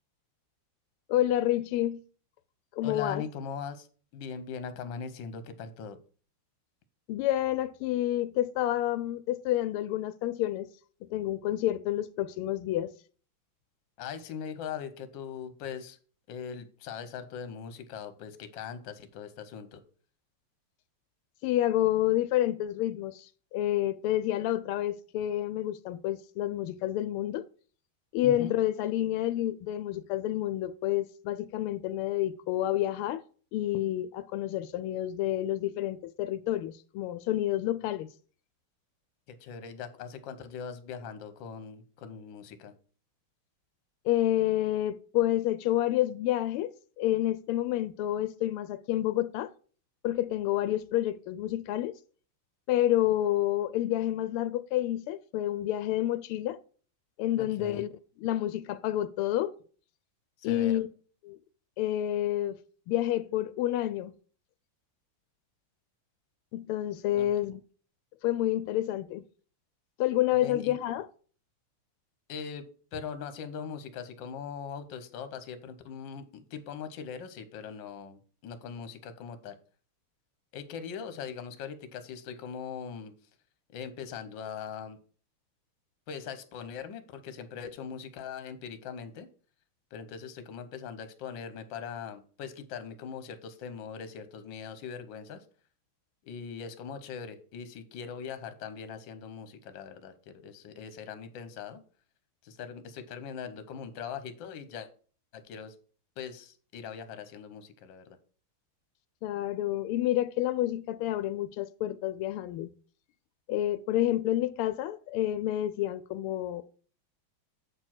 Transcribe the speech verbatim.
Hola Richie, ¿cómo Hola Dani, vas? ¿cómo vas? Bien, bien, acá amaneciendo, ¿qué tal todo? Bien, aquí que estaba mm, estudiando algunas canciones, que tengo un concierto en los próximos días. Ay, sí me dijo David que tú, pues, él, sabes harto de música o pues que cantas y todo este asunto. Sí, hago diferentes ritmos. Eh, te decía la otra vez que me gustan pues las músicas del mundo y dentro Ujú. de esa línea de, li- de músicas del mundo pues básicamente me dedico a viajar y a conocer sonidos de los diferentes territorios, como sonidos locales. Qué chévere, ¿ya hace cuánto llevas viajando con, con música? Eh, pues he hecho varios viajes. En este momento estoy más aquí en Bogotá porque tengo varios proyectos musicales, pero el viaje más largo que hice fue un viaje de mochila en Ok, donde el- la música pagó todo severo. y eh, viajé por un año. Ok. Entonces fue muy interesante. ¿Tú alguna vez Ven has y, viajado? eh, pero no haciendo música, así como autostop, así de pronto, un tipo mochilero, sí, pero no, no con música como tal. He querido, o sea, digamos que ahorita sí estoy como mm, empezando a, pues, a exponerme, porque siempre he hecho música empíricamente, pero entonces estoy como empezando a exponerme para, pues, quitarme como ciertos temores, ciertos miedos y vergüenzas, y es como chévere, y si quiero viajar también haciendo música, la verdad, quiero- ese, ese era mi pensado, entonces ter- estoy terminando como un trabajito y ya, ya quiero, pues, ir a viajar haciendo música, la verdad. Claro, y mira que la música te abre muchas puertas viajando. Eh, por ejemplo, en mi casa eh, me decían como,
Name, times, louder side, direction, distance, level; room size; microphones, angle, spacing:
voice 1, 1.1-2.0 2.8-3.2 7.1-10.7 11.1-12.9 21.4-23.3 23.5-27.4 28.1-33.2 33.5-38.1 44.0-46.7 47.0-49.5 50.0-51.9 52.7-56.6 57.2-57.9 58.2-59.5 60.4-60.9 61.2-61.4 61.8-62.6 62.9-64.1 66.5-67.6 68.2-69.2 70.0-71.0 109.2-112.7 113.5-116.6, left 13 dB, 90° left, 1.5 m, -29 dB
voice 2, 2.8-3.9 4.1-6.0 14.0-16.0 16.3-19.8 28.2-28.5 39.4-42.7 57.4-57.8 60.4-60.8 67.1-67.3 70.3-70.7 72.3-72.6 72.9-79.6 80.5-83.1 83.7-85.0 86.1-89.3 89.9-95.4 96.2-101.8 102.4-104.9 105.3-105.7 106.2-108.2, left 6 dB, 65° left, 1.5 m, -41 dB
7.5 x 4.5 x 6.0 m
omnidirectional pair, 2.4 m